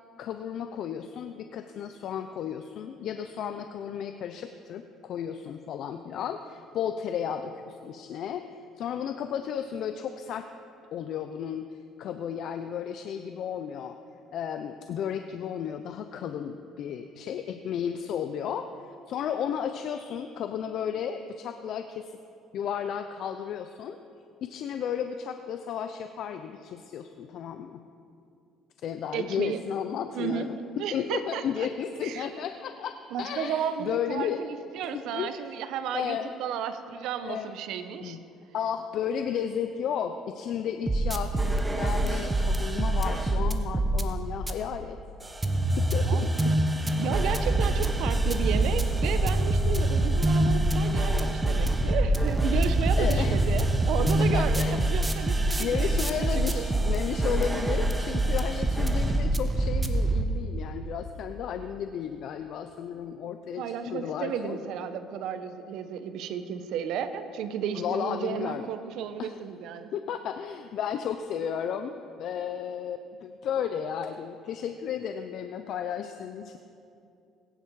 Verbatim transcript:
kavurma koyuyorsun, bir katına soğan koyuyorsun ya da soğanla kavurmayı karıştırıp koyuyorsun falan filan. Bol tereyağı döküyorsun içine. Sonra bunu kapatıyorsun, böyle çok sert oluyor bunun kabı, yani böyle şey gibi olmuyor, börek gibi olmuyor, daha kalın bir şey, ekmeğimsi oluyor. Sonra onu açıyorsun, kabını böyle bıçakla kesip yuvarlığa kaldırıyorsun. İçine böyle bıçakla savaş yapar gibi kesiyorsun, tamam mı? Sevda, gerisini anlatmıyorum. Gerisini. Başka zaman böyle bir istiyoruz sana. Şimdi hemen evet. YouTube'dan araştıracağım nasıl evet. bir şeymiş. Ah, böyle bir lezzet yok. İçinde iç yağ, kavurma var, soğan var falan ya, hayal et. Ya gerçekten çok farklı bir yemek ve ben hiç bilmiyorum. Yarışmaya da gitmedi. Orada da gördüm. Yarışmaya da gitmemiş olabilir. Çünkü hani Türkiye'de çok şey bir ilgiliyim yani. Biraz kendi halimde değil galiba sanırım ortaya çıkıyorlar. Paylaşmak istemediniz herhalde bu kadar lezzetli bir şey kimseyle. Çünkü değiştirmeyeceğinden korkmuş olabilirsiniz yani. Ben çok seviyorum. Ee, böyle yani. Teşekkür ederim benimle paylaştığın için.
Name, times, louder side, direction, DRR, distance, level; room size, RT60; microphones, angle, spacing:
voice 1, 0.2-8.5 8.8-10.5 10.9-11.7 12.0-14.0 14.3-18.7 19.1-22.2 22.5-24.0 24.4-27.8 28.8-34.4 34.9-35.3 35.9-36.3 37.2-37.5 38.0-38.2 38.5-45.0 45.8-46.5 53.0-53.4 54.2-54.8 55.6-64.6 67.8-68.7 69.2-69.4 69.9-76.6, left 8 dB, 60° left, 8 dB, 0.6 m, -33 dB
voice 2, 29.1-29.6 30.1-30.5 30.8-31.7 32.0-32.3 33.1-38.2 46.1-46.7 47.0-56.7 63.5-69.9, right 8 dB, 75° right, 10 dB, 1.0 m, -33 dB
sound 1, 40.9-44.0 44.5-44.6 45.2-60.2, right 1 dB, 10° right, 1.1 m, -25 dB
21.0 x 10.0 x 4.8 m, 2.6 s
cardioid pair, 115°, 0 cm